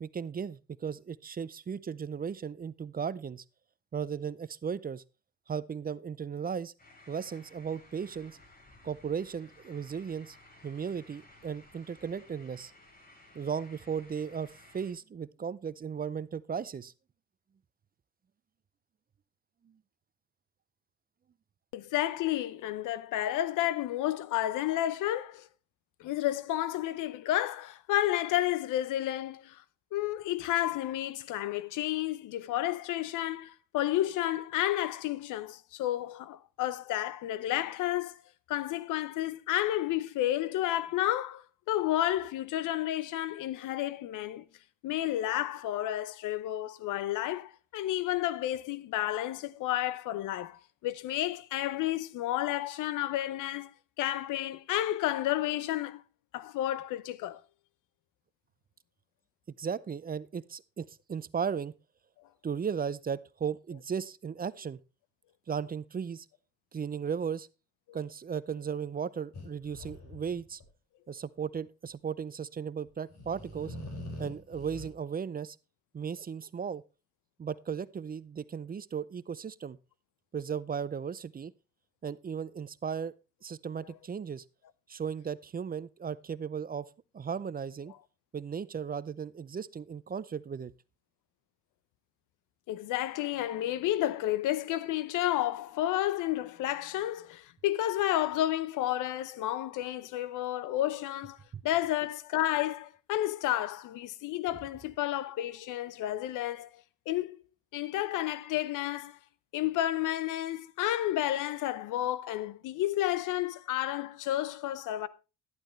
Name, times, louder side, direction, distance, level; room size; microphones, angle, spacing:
voice 1, 0.0-3.4 3.9-5.0 5.5-6.7 7.1-8.4 8.8-10.4 10.6-12.7 13.3-16.9 59.6-61.7 62.4-64.8 65.5-66.3 66.7-67.5 67.9-70.6 71.1-73.8 74.2-75.6 75.9-76.8 77.4-79.8 80.3-81.5 82.0-83.1 83.4-84.4 84.9-86.9 87.1-87.9 88.3-90.7 101.5-101.6, right 7 dB, 30° right, 0.6 m, -36 dB
sound 1, 6.8-14.9, left 2 dB, 30° left, 4.4 m, -57 dB
voice 2, 21.7-25.5 26.0-29.6 29.9-38.2 38.5-44.4 44.8-56.0 56.3-57.4 92.7-101.4 101.6-106.7 107.1-107.4 107.7-109.2 109.5-115.1, left 14 dB, 90° left, 0.8 m, -31 dB
sound 2, 69.3-70.6 72.9-74.9, left 1 dB, 65° left, 5.6 m, -43 dB
12.0 x 11.0 x 3.2 m
cardioid pair, 90°, 30 cm